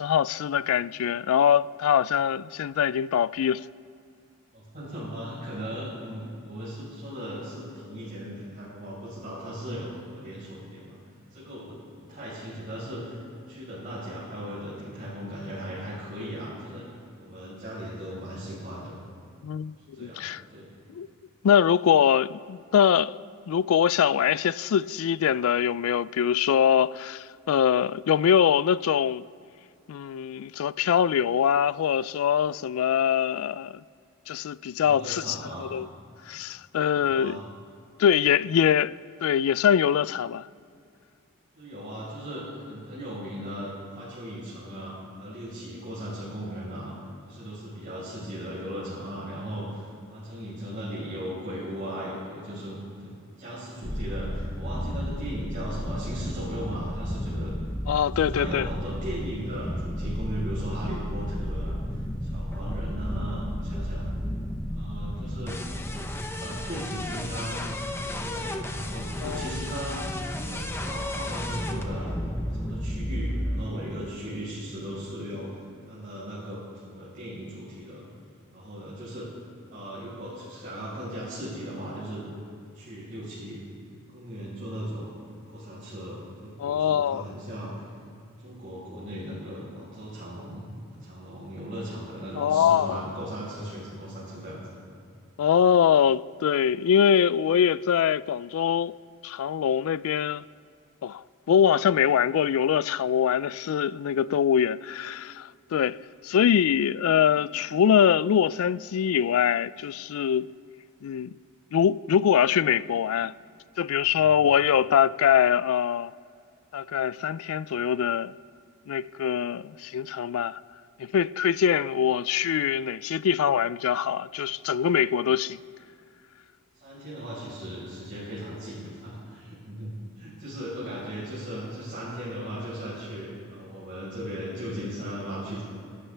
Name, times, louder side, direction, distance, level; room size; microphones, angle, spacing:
voice 1, 0.0-3.6 19.4-20.4 20.9-21.1 21.4-23.2 23.5-29.2 29.9-33.8 34.3-35.9 36.3-37.4 38.0-38.9 39.2-40.5 57.9-58.7 69.2-69.4 86.6-87.2 92.4-93.0 95.4-98.9 99.2-100.4 101.0-106.0 106.2-110.5 111.0-111.3 111.7-113.3 113.8-116.1 116.7-118.3 118.9-120.6 121.0-125.6, left 8 dB, 75° left, 0.3 m, -23 dB
voice 2, 4.5-10.9 11.3-16.8 17.2-19.0 19.9-20.7 34.7-35.7 37.0-37.4 41.5-46.9 47.3-57.5 58.1-64.1 64.7-65.5 65.9-66.1 66.4-67.6 68.2-70.0 70.3-75.6 75.9-78.0 78.5-79.3 79.7-82.2 82.7-83.6 84.1-85.1 85.5-87.7 88.4-94.8 114.2-114.4 126.7-135.6, equal, 40° right, 4.7 m, -37 dB
sound 1, 53.8-73.6, equal, 10° left, 0.8 m, -32 dB
28.0 x 12.0 x 3.4 m
head